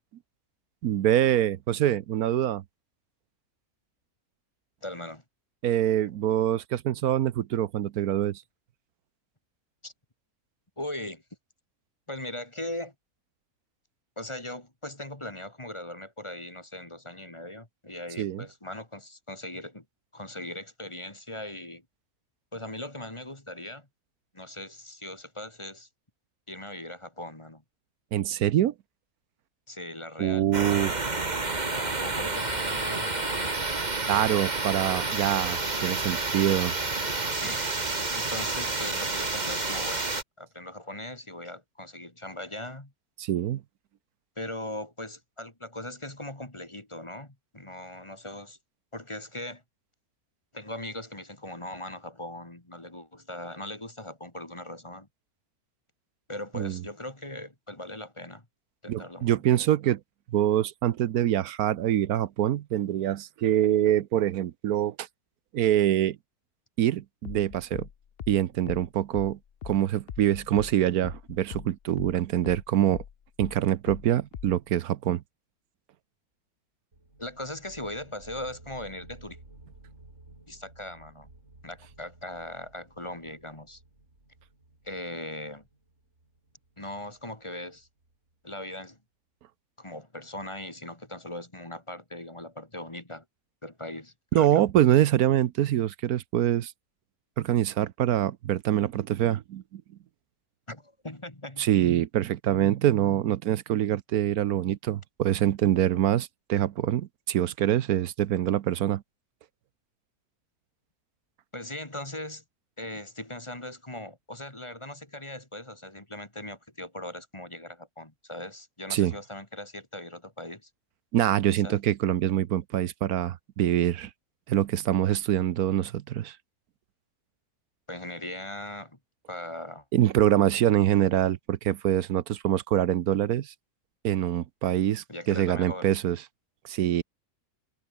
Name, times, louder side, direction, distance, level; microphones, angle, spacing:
voice 1, 0.8-2.6 5.6-8.4 18.2-18.4 28.1-28.7 30.2-30.9 34.1-36.7 43.2-43.6 56.5-56.8 58.9-60.0 60.3-65.1 65.5-66.2 66.8-67.9 68.3-69.4 69.6-73.0 73.4-75.2 94.3-96.7 97.4-99.8 101.6-109.0 118.9-119.1 121.1-124.1 124.5-126.4 129.9-133.5 134.0-136.2 136.6-137.0, right 12 dB, 80° right, 1.3 m, -25 dB
voice 2, 4.8-5.2 9.8-9.9 10.8-11.2 12.1-12.9 14.2-19.8 20.1-21.8 22.5-23.9 24.3-25.9 26.5-27.6 29.7-30.5 31.3-33.7 34.1-34.2 37.4-37.7 38.1-40.1 40.4-42.9 44.4-48.6 48.9-49.6 50.5-55.1 56.3-58.5 58.8-59.4 77.2-79.4 80.5-81.3 81.6-83.8 84.8-85.7 86.8-87.9 88.4-89.0 89.8-93.2 93.6-94.6 100.7-101.7 111.5-112.4 112.8-120.7 121.5-121.8 127.9-129.0 129.3-129.8 135.1-135.9, left 1 dB, 20° left, 2.6 m, -39 dB
sound 1, 30.5-40.2, right 3 dB, 30° right, 2.1 m, -29 dB
sound 2, 67.2-72.2 72.4-74.7, left 8 dB, 50° left, 0.9 m, -41 dB
sound 3, 76.9-88.3, right 2 dB, 55° right, 5.7 m, -54 dB
omnidirectional pair, 1.5 m